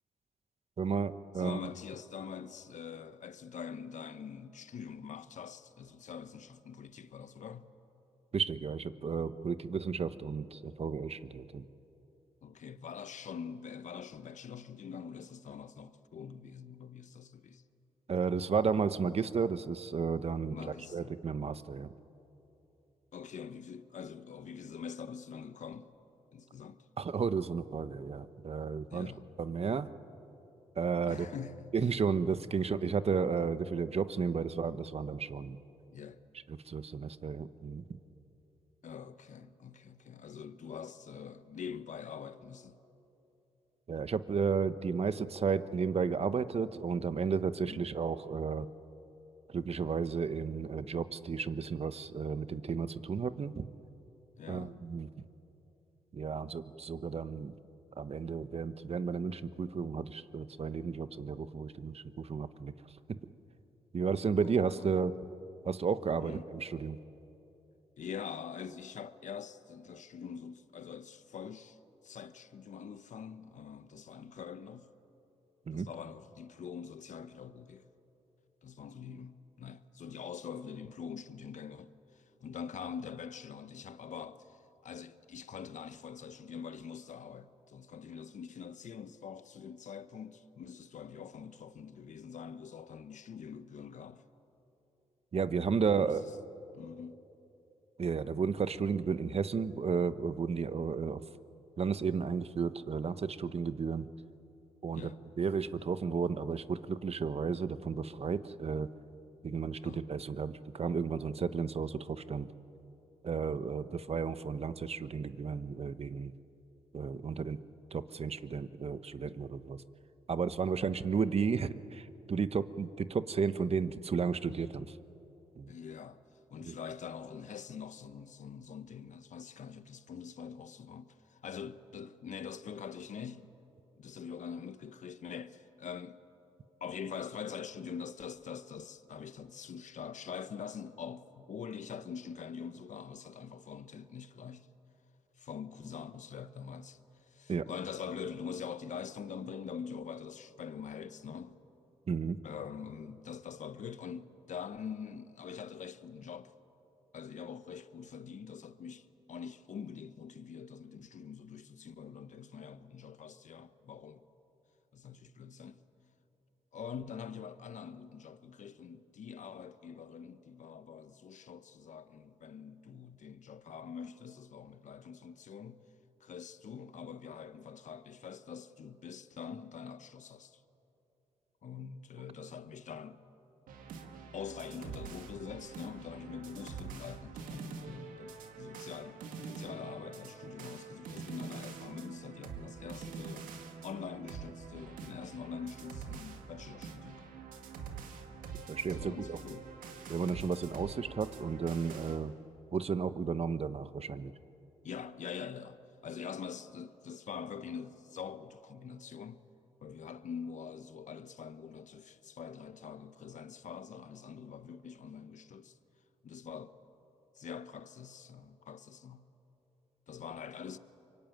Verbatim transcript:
Hör mal, Sag mal, ähm, Matthias, damals, äh, als du dein, dein Studium gemacht hast, äh, Sozialwissenschaften, Politik war das, oder? richtig, ja, ich habe äh, Politikwissenschaft und V W L studiert. Ja. Okay, war das schon, war das schon Bachelorstudiengang oder ist das damals noch Diplom gewesen? Oder wie ist das gewesen? Äh, das war damals Magister, das ist äh, dann Magister. gleichwertig mit dem Master, ja. Okay, und wie viel, also auf wie viele Semester bist du dann gekommen insgesamt? Oh, das ist so eine Frage, ja. Äh, waren Ja. schon ein paar mehr. Äh, das ging schon, das ging schon. Ich hatte äh, sehr viele Jobs nebenbei, das war, das waren dann schon Ja. elf, zwölf Semester, ja. Mhm. Ja, okay, okay, okay. Also du hast äh, nebenbei arbeiten müssen. Ja, ich habe äh, die meiste Zeit nebenbei gearbeitet und am Ende tatsächlich auch äh, glücklicherweise in äh, Jobs, die schon ein bisschen was äh, mit dem Thema zu tun hatten. Ja. Ähm, ja, so, sogar dann am Ende, während, während meiner München-Prüfung hatte ich äh, zwei Nebenjobs in der Woche, wo ich die München-Prüfung abgelegt habe. Wie war das denn bei dir? Hast du, hast du auch gearbeitet im Studium? Ja, also ich habe erst das Studium so, also als Vollzeitstudium angefangen. Äh, Das war in Köln noch. Das war Mhm. aber noch Diplom Sozialpädagogik. Das waren so die, nein, so die Ausläufer der Diplom-Studiengänge. Und dann kam der Bachelor und ich habe aber, also ich konnte gar nicht Vollzeit studieren, weil ich musste arbeiten. Sonst konnte ich mir das nicht finanzieren und das war auch zu dem Zeitpunkt, müsstest du eigentlich auch von betroffen gewesen sein, wo es auch dann die Studiengebühren gab. Ja, wir haben Da da, musstest, mhm. ja, ja, da wurden gerade Studiengebühren in Hessen, äh, wurden die äh, auf Landesebene eingeführt, äh, Langzeitstudiengebühren. Und da Ja, wäre ich betroffen worden, aber ich wurde glücklicherweise davon befreit, äh, wegen meiner Studienleistung. Da bekam irgendwann so ein Zettel ins Haus, wo drauf stand, äh, äh, Befreiung von Langzeitstudiengebühren äh, wegen äh, unter den Top zehn Studenten, äh, Studenten oder sowas. Aber das waren wahrscheinlich nur die, nur die Top, die Top zehn von denen, die zu lange studiert haben. ja. Und vielleicht dann auch in Hessen noch so ein, so ein, so ein Ding. Das weiß ich gar nicht, ob das bundesweit auch so war. Also, das, nee, das Glück hatte ich nicht. Das habe ich auch gar nicht mitgekriegt. Nee. Ähm, auf jeden Fall das Freizeitstudium, das, das, das, das habe ich dann zu stark schleifen lassen, obwohl ich hatte ein Stipendium sogar, aber es hat einfach vorne und hinten nicht gereicht. Vom Cusanuswerk damals. Ja. Und das war blöd. Und du musst ja auch die Leistung dann bringen, damit du auch weiter das Stipendium hältst. Ne? Mhm. Ähm, das, das war blöd. Und dann, aber ich hatte recht guten Job. Also ich habe auch recht gut verdient. Das hat mich auch nicht unbedingt motiviert, das mit dem Studium so durchzuziehen, weil du dann denkst, naja, guten Job hast du ja, warum? Das ist natürlich Blödsinn. Und dann habe ich aber einen anderen guten Job gekriegt und die Arbeitgeberin, die war aber so schlau zu sagen, wenn du den Job haben möchtest, das war auch mit Leitungsfunktion, kriegst du, aber wir halten vertraglich fest, dass du bis dann deinen Abschluss hast. Und äh, das hat mich dann ausreichend unter Druck gesetzt. Ne? Und dann habe ich mir berufsbegleitend äh, sozial, soziale Arbeit als Studium ausgesucht. Ich bin an der F H Münster, die hatten das erste online gestützte, den ersten online gestützten Bachelorstudium. Ich verstehe jetzt ja gut auch, wenn man dann schon was in Aussicht hat und dann äh, wurde es dann auch übernommen danach wahrscheinlich. Ja, ja, ja, ja. Also erstmal, das, das war wirklich eine saugute Kombination, weil wir hatten nur so alle zwei Monate für zwei, drei Tage Präsenzphase, alles andere war wirklich online gestützt und es war sehr praxis, äh, praxisnah. Das waren halt alles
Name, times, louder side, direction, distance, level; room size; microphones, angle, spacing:
voice 1, 0.8-1.6 8.3-11.6 18.1-20.5 20.9-21.9 27.0-29.1 29.4-29.9 30.8-31.3 31.7-35.6 36.5-37.8 43.9-48.7 49.5-53.7 54.5-55.1 56.1-57.5 58.0-62.7 63.9-65.1 65.6-67.0 75.7-75.9 95.3-96.2 98.0-101.2 101.8-104.1 104.8-108.9 109.4-112.5 113.2-116.3 116.9-117.6 117.9-119.8 120.3-125.0 125.6-125.7 126.7-126.8 147.5-147.7 152.1-152.4 198.7-199.4 200.1-202.3 202.7-204.3, right 5 dB, 50° right, 1.0 m, -33 dB
voice 2, 1.4-7.7 12.4-17.6 20.5-21.1 21.4-21.6 23.1-25.9 26.3-26.9 28.9-29.2 31.0-31.7 35.9-36.2 38.8-42.8 47.6-47.9 54.4-54.8 64.4-64.9 66.2-66.5 68.0-71.8 72.0-74.9 75.7-77.8 78.6-94.2 95.8-96.3 96.7-97.2 104.9-105.2 109.8-110.0 125.7-126.2 126.5-133.5 134.0-136.2 136.8-144.7 145.4-147.0 147.3-151.6 152.4-156.5 157.1-164.2 164.9-165.8 166.7-175.8 176.2-180.6 181.6-183.2 184.3-193.5 193.8-197.3 198.9-199.7 204.8-205.8 206.0-209.4 209.8-215.8 216.2-216.7 217.4-219.2 220.1-220.8, left 7 dB, 65° left, 1.1 m, -45 dB
sound 1, 183.7-202.2, right 5 dB, 90° right, 2.1 m, -46 dB
24.5 x 23.0 x 9.3 m
supercardioid pair, 55°, 14 cm